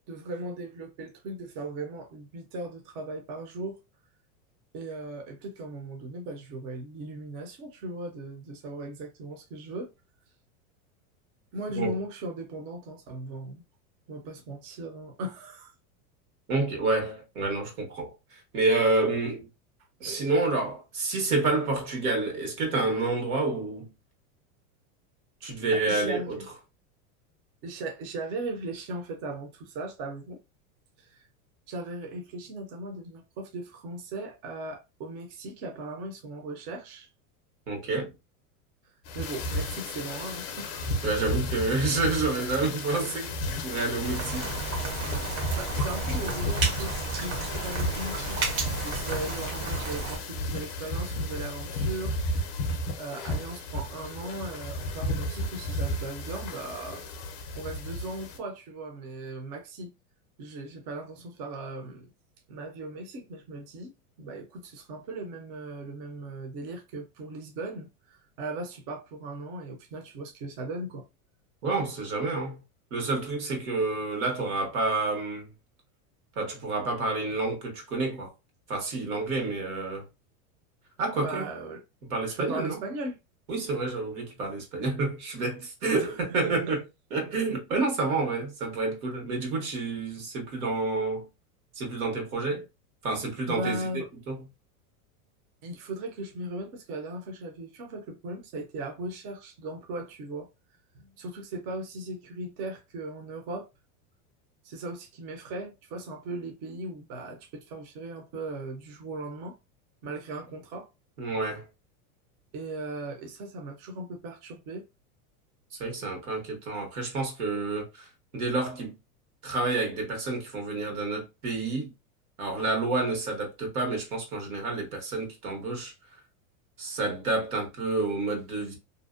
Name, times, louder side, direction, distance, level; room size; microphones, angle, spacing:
voice 1, 0.1-3.8 4.7-9.9 11.5-13.6 14.1-15.7 25.7-26.5 27.6-30.4 31.0-31.3 31.7-37.1 38.8-41.0 45.5-52.1 53.0-57.0 57.5-59.9 60.4-62.1 62.5-71.1 81.2-81.8 82.3-83.2 85.9-86.2 86.4-86.6 93.5-94.1 95.6-100.5 100.9-103.7 104.6-109.6 110.0-110.9 112.5-114.8, right 2 dB, 35° right, 0.5 m, -38 dB
voice 2, 16.5-19.5 20.0-23.9 25.4-26.4 37.7-38.1 41.0-44.5 71.6-72.6 72.9-75.5 76.4-78.3 78.7-80.0 81.0-81.4 82.1-82.8 83.5-86.8 87.1-91.2 91.7-92.6 93.0-93.9 94.3-94.4 111.2-111.6 115.8-118.1 118.3-118.9 119.4-121.9 122.4-125.9 126.8-128.8, right 3 dB, 85° right, 1.3 m, -29 dB
sound 1, 39.0-58.4, left 1 dB, 35° left, 0.4 m, -33 dB
Rain, 44.0-50.2, right 3 dB, 65° right, 0.9 m, -33 dB
2.6 x 2.1 x 2.4 m
supercardioid pair, 145°, 42 cm